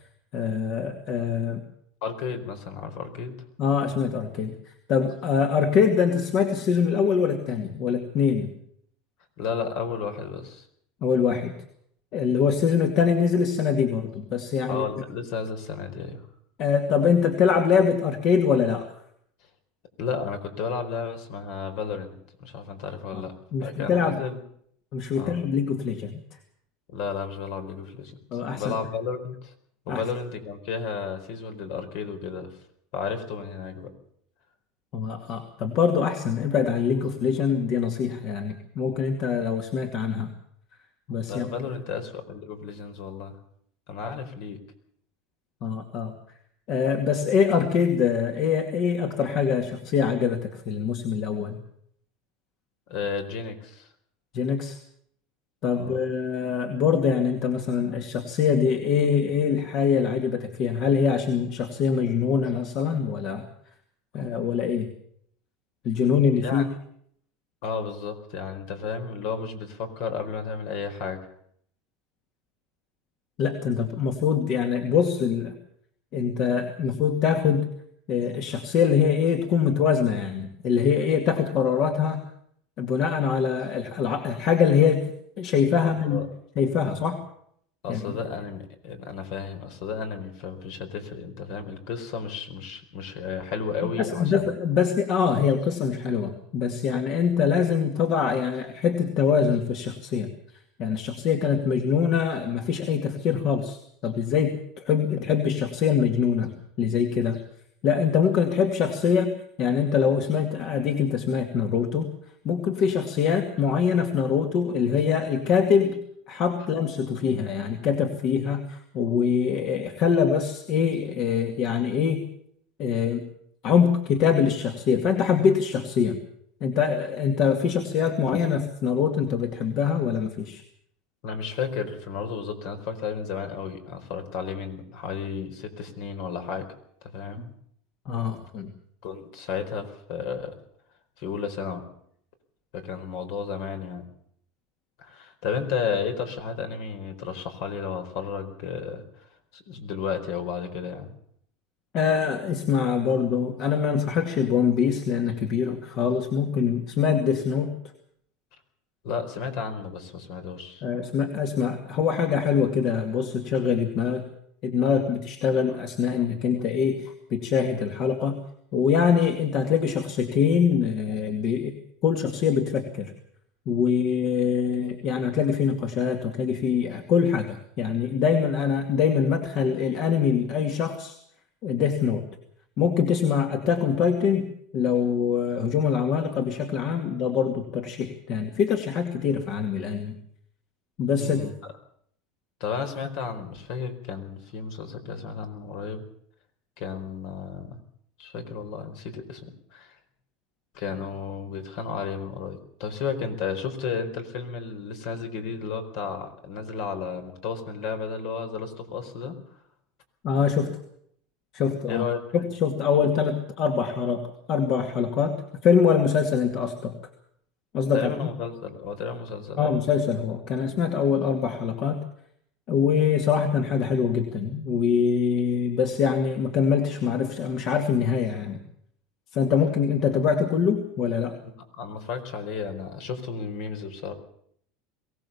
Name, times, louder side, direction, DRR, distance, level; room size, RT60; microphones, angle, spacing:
voice 1, 0.3-1.6 3.6-4.5 4.9-8.5 11.0-11.5 12.1-14.8 16.6-18.9 23.5-24.2 24.9-26.2 28.3-28.8 29.9-30.0 34.9-40.3 41.1-41.5 45.6-46.1 46.7-51.6 54.3-54.8 55.6-63.4 64.1-64.9 65.8-66.6 73.4-75.5 76.1-77.7 78.1-82.2 82.8-85.1 85.4-86.2 86.6-87.2 87.9-88.2 93.8-100.3 100.8-107.4 107.8-109.3 109.6-112.1 112.4-116.0 116.3-122.2 122.8-123.2 123.6-126.2 126.6-130.6 138.1-138.7 151.9-157.7 160.8-164.3 164.6-168.4 168.7-171.7 172.0-173.1 173.7-181.1 181.6-182.3 182.8-190.1 191.0-191.4 210.2-210.7 211.5-212.0 212.3-215.4 215.6-216.9 217.7-218.1 219.6-222.0 222.7-228.6 229.3-231.3, left 7 dB, 50° left, 4 dB, 2.3 m, -24 dB
voice 2, 2.0-3.3 9.4-10.7 14.7-16.2 20.0-23.3 23.6-24.4 25.1-25.4 26.9-29.5 29.8-32.5 32.9-33.9 41.3-43.3 43.9-44.6 52.9-53.9 55.7-56.0 66.4-66.6 67.6-71.2 85.8-86.3 87.8-94.5 131.2-136.7 137.0-137.5 139.0-140.6 141.2-141.8 142.7-144.0 145.0-149.0 149.5-151.1 159.0-160.8 191.2-191.5 192.6-196.0 196.8-197.8 198.2-199.9 200.7-209.4 211.9-212.2 217.9-219.8 231.4-234.1, left 6 dB, 65° left, 7 dB, 4.6 m, -33 dB
22.5 x 17.0 x 7.1 m, 0.66 s
supercardioid pair, 135°, 0 cm